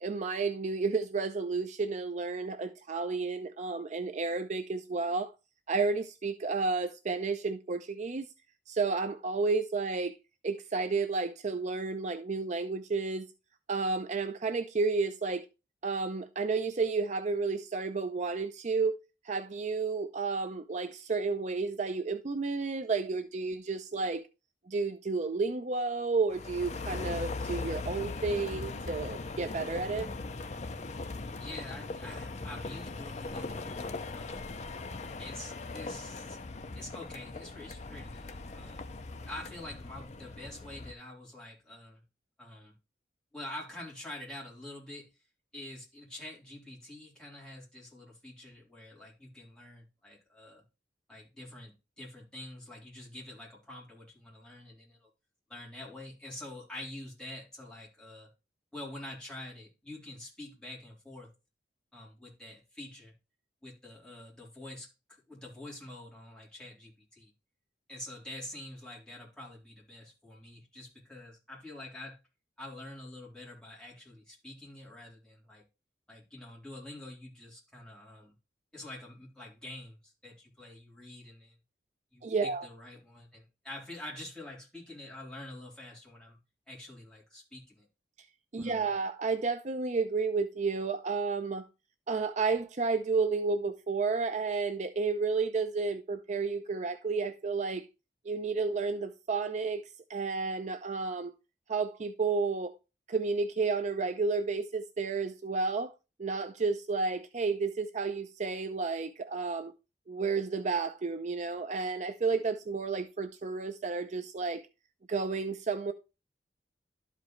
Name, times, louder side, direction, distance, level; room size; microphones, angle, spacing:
voice 1, 0.0-5.3 5.7-8.3 8.7-10.1 10.4-13.3 13.7-15.5 15.8-19.0 19.2-24.2 24.7-30.1 82.2-82.7 88.5-91.7 92.1-97.9 98.2-99.8 100.1-101.3 101.7-102.8 103.1-105.9 106.2-109.7 110.1-114.6 115.1-115.9, right 4 dB, 45° right, 0.5 m, -31 dB
sound 1, 26.3-40.9, left 3 dB, 40° left, 0.6 m, -40 dB
voice 2, 31.4-34.5 35.2-36.4 36.7-38.9 39.2-42.0 42.4-42.8 43.3-45.1 45.5-50.6 51.1-55.1 55.5-58.3 58.7-61.3 61.9-63.1 63.6-64.9 65.3-67.3 67.9-72.2 72.6-75.6 76.1-78.3 78.7-81.6 82.1-86.4 86.7-87.9 88.6-88.9, left 1 dB, 5° left, 3.5 m, -46 dB
12.0 x 5.0 x 3.1 m
head